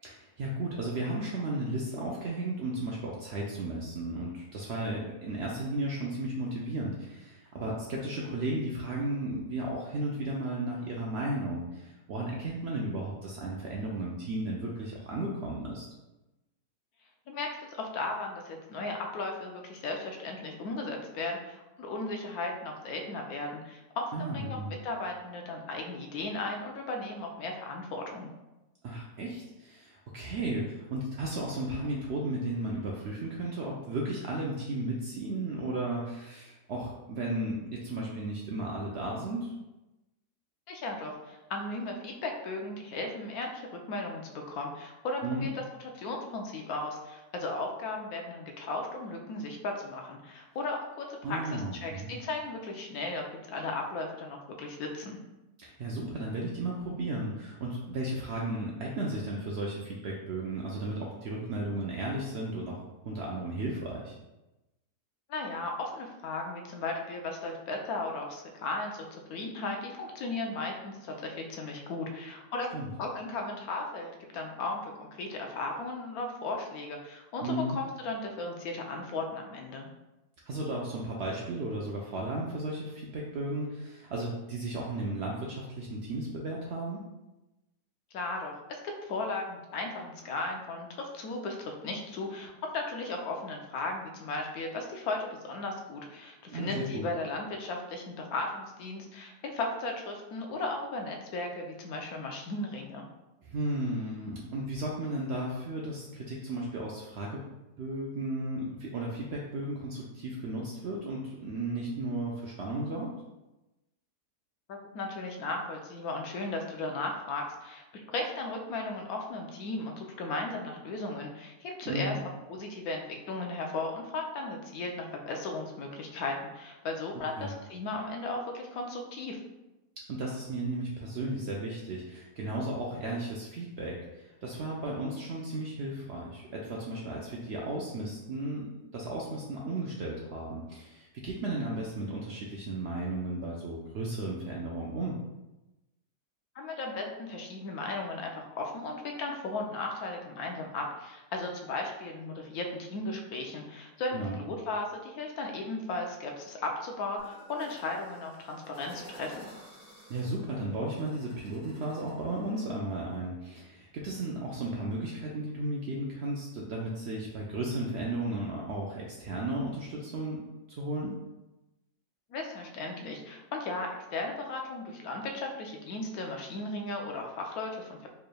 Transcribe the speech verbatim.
Ja gut, also wir haben schon mal eine Liste aufgehängt, um zum Beispiel auch Zeit zu messen und das war in erster Linie schon ziemlich motivierend. Aber skeptische Kollegen, die fragen wir auch hin und wieder mal nach ihrer Meinung. Woran erkennt man denn überhaupt, dass eine Veränderung im Team denn wirklich auch angekommen ist? Du merkst es oft daran, dass jetzt neue Abläufe wirklich selbstverständlich umgesetzt werden und Unsicherheiten auch seltener werden. Oft dann bringen auch Ah, Mitarbeitende dann eigene Ideen ein und übernehmen auch mehr Verantwortung. ach echt? Okay. Und hast du auch so ein paar Methoden, mit denen man überprüfen könnte, ob wirklich alle im Team mitziehen oder auch wenn jetzt zum Beispiel nicht immer alle da sind? Sicher doch, anonyme Feedbackbögen, die helfen, ehrliche Rückmeldungen zu bekommen. Oder Mhm. probiert das Rotationsprinzip aus. Also Aufgaben werden dann getauscht, um Lücken sichtbar zu machen. Oder auch kurze Ah, Praxischecks, die mhm. zeigen wirklich schnell, ob jetzt alle Abläufe dann auch wirklich sitzen. Ja, super, dann werde ich die mal probieren. Und welche Fragen eignen sich denn für solche Feedbackbögen? Also damit auch die Rückmeldungen ehrlich sind und auch unter anderem hilfreich. Naja, offene Fragen wie zum Beispiel, was läuft besser oder auch Skalen zur Zufriedenheit, die funktionieren meistens tatsächlich ziemlich gut. Oder Stimmt. auch ein Kommentarfeld gibt dann Raum für konkrete Erfahrungen und auch Vorschläge. Und so Mhm. bekommst du dann differenzierte Antworten am Ende. Hast du da auch so ein paar Beispiele oder sogar Vorlagen für solche Feedbackbögen, also die sich auch in den landwirtschaftlichen Teams bewährt haben? Klar doch, es gibt Vorlagen mit einfachen Skalen von trifft zu bis trifft nicht zu und natürlich auch offenen Fragen wie zum Beispiel, was lief heute besonders gut. Du Ah, findest sehr sie gut. bei der landwirtschaftlichen Beratungsdienst, in Fachzeitschriften oder auch über Netzwerke wie zum Beispiel Maschinenringe. Hm, und wie sorgt man denn dafür, dass Kritik zum Beispiel aus Fragebögen Fe oder Feedbackbögen konstruktiv genutzt wird und nicht nur für Spannung sorgt? Das ist natürlich nachvollziehbar und schön, dass du danach fragst. Besprecht dann Rückmeldungen offen im Team und sucht gemeinsam nach Lösungen. Hebt Mhm. zuerst auch positive Entwicklungen hervor und fragt dann gezielt nach Verbesserungsmöglichkeiten, weil so bleibt Okay. das Klima am Ende auch wirklich konstruktiv. Und das ist mir nämlich persönlich sehr wichtig. Genauso auch ehrliches Feedback. Das war bei uns schon ziemlich hilfreich. Etwa zum Beispiel, als wir die Ausmisten, das Ausmisten umgestellt haben. Wie geht man denn am besten mit unterschiedlichen Meinungen bei so größeren Veränderungen um? Sammelt am besten verschiedene Meinungen einfach offen und wägt dann Vor- und Nachteile gemeinsam ab. Also zum Beispiel in moderierten Teamgesprächen. So eine Ja. Pilotphase, die hilft dann ebenfalls, Skepsis abzubauen und Entscheidungen auch transparent zu treffen. Ja, super, dann baue ich mal diese Pilotenphase auch bei uns einmal ein. Gibt es denn auch so ein paar Möglichkeiten, die du mir geben kannst, damit sich bei größeren Veränderungen auch externe Unterstützung zu holen? Selbstverständlich. Und ja, externe Beratung durch landwirtschaftliche Dienste, Maschinenringe oder auch Fachleute von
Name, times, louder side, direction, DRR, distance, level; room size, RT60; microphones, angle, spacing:
voice 1, 0.0-15.9 24.1-24.7 28.8-39.5 45.2-45.5 51.2-52.1 55.6-62.8 63.0-64.2 72.7-72.9 77.4-77.8 80.5-87.0 96.5-97.1 103.4-107.5 107.8-113.1 121.9-122.2 127.4-127.5 130.1-138.7 138.9-145.2 154.1-154.4 160.1-170.4 170.7-171.1, right 1 dB, 90° right, -2 dB, 0.5 m, -34 dB
voice 2, 17.3-24.6 24.8-28.3 40.7-55.2 65.3-72.7 73.0-79.9 88.1-103.1 114.7-122.2 122.5-129.4 146.6-159.5 172.3-178.1, left 2 dB, 70° left, 2 dB, 1.0 m, -36 dB
sound 1, 157.2-162.8, equal, 5° right, 0.9 m, -52 dB
4.6 x 3.2 x 2.2 m, 1.0 s
omnidirectional pair, 1.7 m